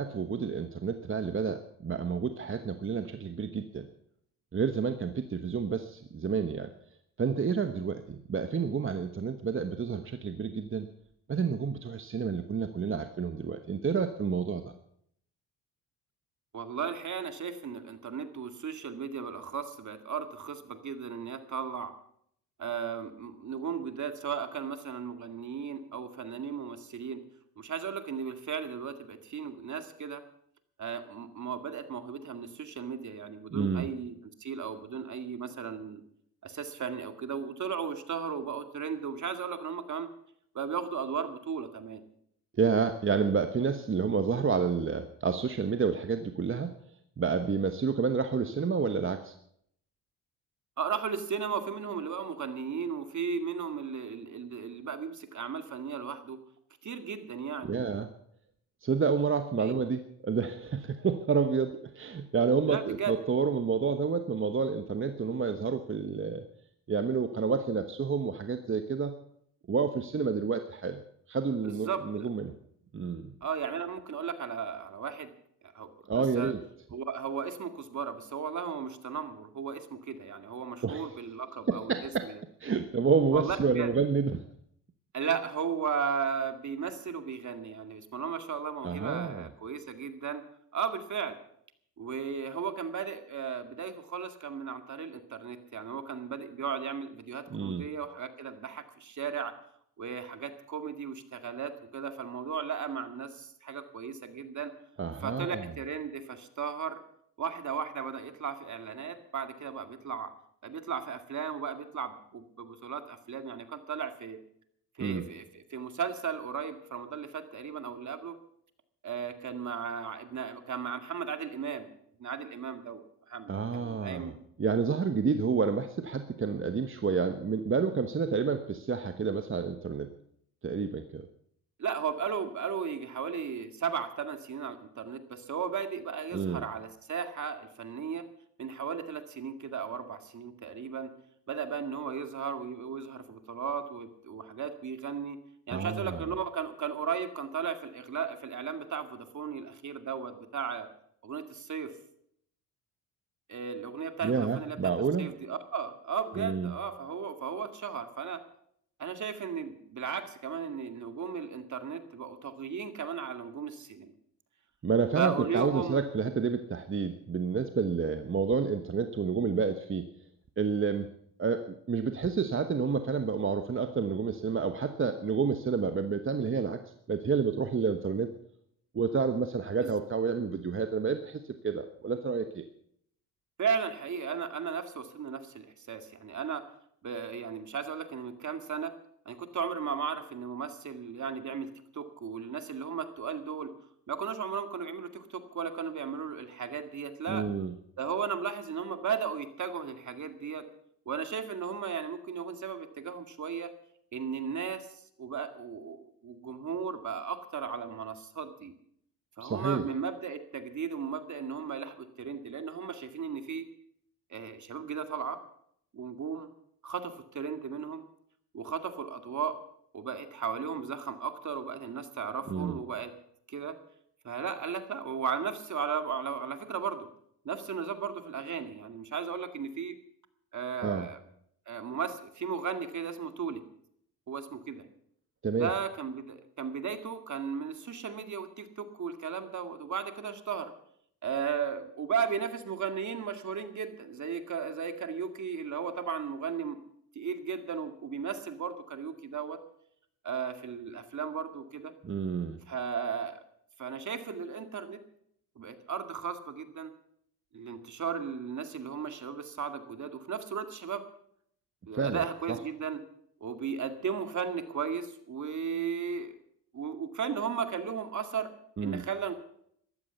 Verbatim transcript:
وجود الإنترنت بقى اللي بدأ بقى موجود في حياتنا كلّنا بشكل كبير جدًا، غير زمان كان في التلفزيون بس زمان يعني، فأنت إيه رأيك دلوقتي، بقى في نجوم على الإنترنت بدأت بتظهر بشكل كبير جدًا، بدل النجوم بتوع السينما اللي كنا كلّنا عارفينهم دلوقتي، أنت إيه رأيك في الموضوع ده؟ والله الحقيقة أنا شايف إن الإنترنت والسوشيال ميديا بالأخص بقت أرض خصبة جدًا إن هي تطلّع آآ نجوم جداد، سواء كان مثلًا مغنيين أو فنانين ممثلين، ومش عايز أقول لك إن بالفعل دلوقتي بقت في نج ناس كده آآ م م بدأت موهبتها من السوشيال ميديا، يعني بدون إمم، أي تمثيل أو بدون أي مثلًا أساس فني أو كده، وطلعوا واشتهروا وبقوا ترند، ومش عايز أقول لك إن هم كمان بقوا بياخدوا أدوار بطولة كمان. ياه! يعني بقى في ناس اللي هم ظهروا على ال على السوشيال ميديا والحاجات دي كلّها، بقى بيمثلوا كمان راحوا للسينما والّا العكس؟ آه، راحوا للسينما وفي منهم اللي بقوا مغنيين، وفي منهم اللي ال ال اللي بقى بيمسك أعمال فنية لوحده، كتير جدًا يعني. ياه! تصدق أول مرّة أعرف حقيقي المعلومة دي، ده يا نهار أبيض! يعني هم ت لأ بجد. تطوّروا من الموضوع دوّة، من موضوع الإنترنت وإن هم يظهروا في ال يعملوا قنوات لنفسهم وحاجات زي كده، وبقوا في السينما دلوقتي حالًا، خدوا الن بالضبط. النجوم منهم. إمم. آه، يعني أنا ممكن أقول لك على على واحد هو آه بس يا ريت. هو هو اسمه كزبرة، بس هو والله هو مش تنمر، هو اسمه كده، يعني هو مشهور باللقب أو الاسم ده. طب هو والله ممثل والّا بجد. مغني ده؟ لأ، هو بيمثل وبيغني، يعني بسم الله ما شاء الله موهبة أها. كويسة جدًا. آه بالفعل. وهو كان بادئ آآ بدايته خالص كان من عن طريق الإنترنت، يعني هو كان بادئ بيقعد يعمل فيديوهات إمم. كوميدية وحاجات كده تضحّك في الشارع، وحاجات كوميدي واشتغالات وكده، فالموضوع لقى مع الناس حاجة كويسة جدًا، فطلع أها. ترند فاشتهر، واحدة، واحدة بدأ يطلع في إعلانات، بعد كده بقى بيطلع بقى بيطلع في أفلام، وبقى بيطلع ب ببطولات أفلام، يعني كان طالع في في إمم. في في في مسلسل قريب في رمضان اللي فات تقريبًا أو اللي قبله. آآ كان مع ابن كان مع محمد عادل إمام، ابن عادل إمام دوّة محمد، كان قايم. آه. يعني ظاهر جديد هو، أنا باحسب حد كان قديم شوية، يعني من بقى له كام سنة تقريبًا في الساحة كده مثلًا على الإنترنت، تقريبًا كده. لأ هو بقى له بقى له ييجي حوالي سبع، تمن سنين على الإنترنت، بس هو بادئ بقى يظهر إمم. على الساحة الفنية من حوالي ثلاث سنين كده أو أربع سنين تقريبًا، بدأ بقى إن هو يظهر وي ويظهر في بطولات وت وحاجات ويغني، يعني مش عايز أقول لك إن آه. هو كان كان قريب كان طالع في الإغلا في الإعلان بتاع فودافون الأخير دوّة بتاع أغنية الصيف. آآ الأغنية بتاعة فودافون ياه! اللي هي بتاعة الصيف معقولة؟ دي آه، آه بجد إمم. آه، فهو فهو اتشهر، فأنا أنا شايف إن بالعكس كمان إن نجوم الإنترنت بقوا طاغيين كمان على نجوم السينما، ما أنا فعلًا بقوا كنت عاوز ليهم. أسألك في الحتّة دي بالتحديد، بالنسبة لموضوع الإنترنت والنجوم اللي بقت فيه، ال آآ مش بتحس ساعات إن هم فعلًا بقوا معروفين أكتر من نجوم السينما، أو حتى نجوم السينما بقت بتعمل هي العكس، بقت هي اللي بتروح للإنترنت وتعرض مثلًا حاجاتها بالض وبتاع ويعمل فيديوهات، أنا بقيت باحس بكده، والّا أنت رأيك إيه؟ فعلًا حقيقي أنا أنا نفسي واصلني نفس الإحساس، يعني أنا ب يعني مش عايز أقول لك إن من كام سنة أنا كنت عمري ما ما أعرف إن ممثل يعني بيعمل تيك توك، والناس اللي هم التقال دول ما كانوش عمرهم كانوا بيعملوا تيك توك ولا كانوا بيعملوا الحاجات ديّة، لأ، إمم. ده هو أنا ملاحظ إن هم بدأوا يتجهوا للحاجات ديّة، وأنا شايف إن هم يعني ممكن يكون سبب اتجاههم شوية إن الناس وبقى و والجمهور بقى أكتر على المنصات دي. فهُم من صحيح. مبدأ التجديد ومن مبدأ إن هُم يلاحقوا الtrend لإن هُم شايفين إن في آآ شباب جديدة طالعة ونجوم خطفوا الtrend منهم وخطفوا الأضواء وبقت حواليهم زخم أكتر وبقت الناس تعرفهم إمم. وبقت كده، فلأ قال لك لأ وعلى نفس وعلى وعلى على فكرة برضه نفس النظام برضه في الأغاني، يعني مش عايز أقول لك إن في آه. آآ آآ ممثل في مغني كده اسمه تولد، هو اسمه كده. تمام. ده كان بدا كان بدايته كان من السوشيال ميديا والتيك توك والكلام دوّة، وبعد كده اشتهر آآ، وبقى بينافس مغنيين مشهورين جدًا زي ك زي كاريوكي اللي هو طبعًا مغني م تقيل جدًا و وبيمثل برضه كاريوكي دوّة آآ، في الأفلام برضه وكده. إمم. ف فأنا شايف إن الإنترنت بقت أرض خصبة جدًا لانتشار الناس اللي هم الشباب الصاعدة الجداد، وفي نفس الوقت الشباب فعلًا، أدائها كويس صح. جدًا، وبيقدّموا فَن كويس و و وكفاية إن هُم كان ليهم أثر إن إمم. خلّى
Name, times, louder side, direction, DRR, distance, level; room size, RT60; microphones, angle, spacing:
voice 1, 0.0-3.9 4.5-6.7 7.2-10.9 11.3-14.6 33.5-33.9 42.6-46.8 47.2-49.3 57.6-58.1 58.8-66.4 66.9-69.2 69.7-71.0 71.3-72.5 72.9-73.3 76.1-76.6 80.8-81.1 81.7-82.3 82.6-84.4 88.8-89.5 97.5-97.8 105.0-105.7 115.0-115.3 123.5-130.1 130.6-131.3 136.3-136.6 145.7-146.2 154.2-155.3 156.4-156.8 164.8-170.1 170.6-171.1 171.4-176.8 177.1-178.3 178.9-182.6 197.3-197.8 209.4-209.9 222.5-222.8 230.8-231.1 235.4-235.7 252.0-252.6 261.9-262.6 268.8-269.0, right 5 dB, 30° right, 8 dB, 1.1 m, -29 dB
voice 2, 16.5-21.9 22.6-27.2 27.6-30.2 30.8-36.0 36.4-40.1 40.5-42.0 50.8-56.4 56.8-57.8 59.6-59.7 62.7-63.2 71.6-72.3 73.4-75.3 75.6-75.9 76.4-76.5 76.9-82.4 83.3-83.9 85.1-90.4 90.7-91.4 92.0-99.6 100.0-104.7 105.2-107.0 107.4-110.3 110.6-114.4 115.0-118.4 119.0-121.9 122.2-124.4 131.8-138.3 138.6-141.1 141.5-145.4 145.7-150.9 151.2-151.9 153.5-154.8 155.2-158.4 159.0-164.1 165.1-166.1 179.8-179.9 183.6-186.6 187.0-188.9 189.3-193.7 194.1-197.5 198.0-200.7 201.1-203.7 204.1-204.9 205.2-208.7 209.4-213.6 214.3-215.4 215.9-216.5 216.8-218.0 218.5-219.6 219.9-223.1 223.5-223.8 224.2-227.1 227.4-230.0 230.5-231.2 231.7-233.6 234.3-234.8 235.6-240.7 241.2-246.8 247.2-249.6 250.2-251.9 252.7-253.4 253.8-255.0 255.6-256.9 257.5-261.0 261.9-263.0 263.4-266.3 266.7-268.5 268.8-269.3, right 7 dB, 45° right, 8 dB, 2.1 m, -35 dB
14.5 x 12.5 x 6.9 m, 0.69 s
cardioid pair, 80°, 39 cm